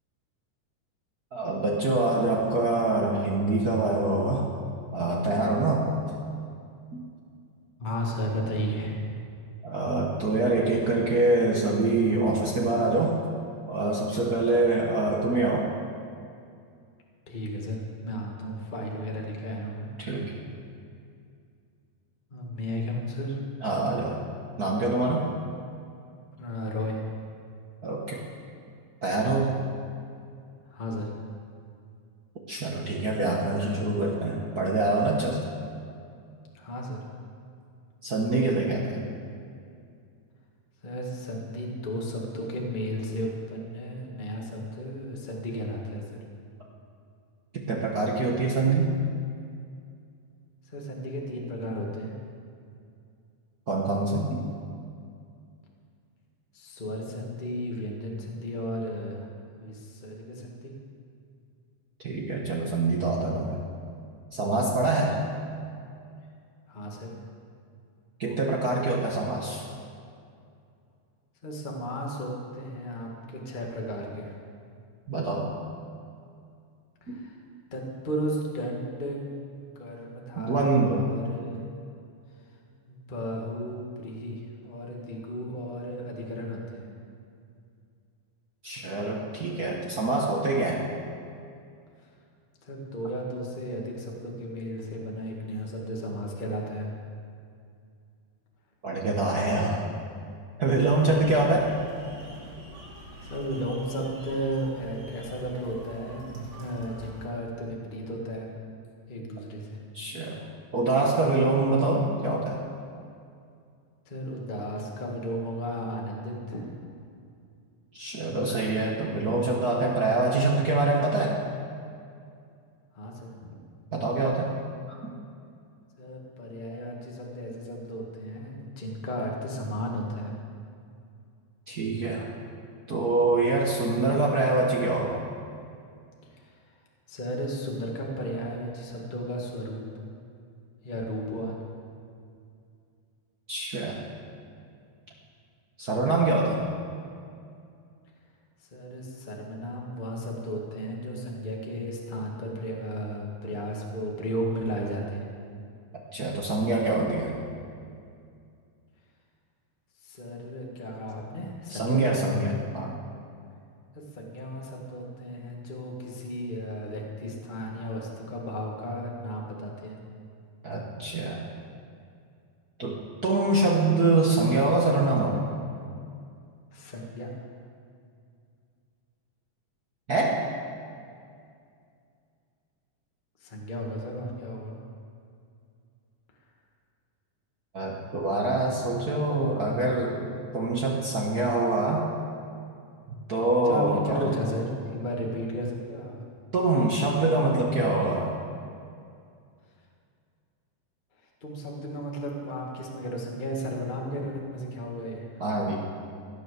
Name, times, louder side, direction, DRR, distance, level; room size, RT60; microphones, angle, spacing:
voice 1, 1.3-4.4 4.9-6.0 6.9-7.0 9.6-13.2 13.7-15.7 20.0-20.4 23.6-24.2 24.6-25.3 27.8-28.2 29.0-29.6 32.5-35.5 38.0-39.0 47.7-48.9 53.7-54.5 62.0-63.6 64.3-65.2 68.2-69.7 75.1-75.5 77.1-77.2 80.4-81.0 88.6-90.9 98.8-99.8 100.6-101.7 106.4-106.5 109.9-110.4 110.7-112.6 117.9-121.4 123.9-124.5 125.0-125.1 131.7-132.4 132.9-135.2 143.5-144.0 145.8-146.6 156.1-157.3 161.7-162.9 170.6-171.5 172.8-173.0 173.2-175.4 180.1-180.4 187.7-190.2 190.5-192.1 193.3-194.2 196.5-198.3 205.4-205.8, right 2 dB, 55° right, -2 dB, 1.0 m, -25 dB
voice 2, 7.8-9.0 17.3-19.9 22.3-23.4 26.4-27.0 30.7-31.1 36.5-37.0 40.8-46.2 50.6-52.1 56.5-59.3 59.6-60.7 66.7-67.1 71.4-74.3 77.0-77.3 77.7-79.2 79.7-81.6 82.9-86.9 92.6-96.9 103.2-108.5 109.1-109.8 114.0-116.7 122.9-123.6 126.0-130.3 136.3-136.5 137.1-139.8 140.8-141.6 148.7-155.3 160.0-162.4 163.9-170.0 176.7-177.3 183.4-184.8 193.6-196.2 201.4-205.3, equal, 20° left, -1 dB, 1.4 m, -34 dB
sound 1, 100.6-107.3, right 1 dB, 25° right, 2.2 m, -45 dB
16.5 x 10.0 x 6.9 m, 2.4 s
omnidirectional pair, 3.7 m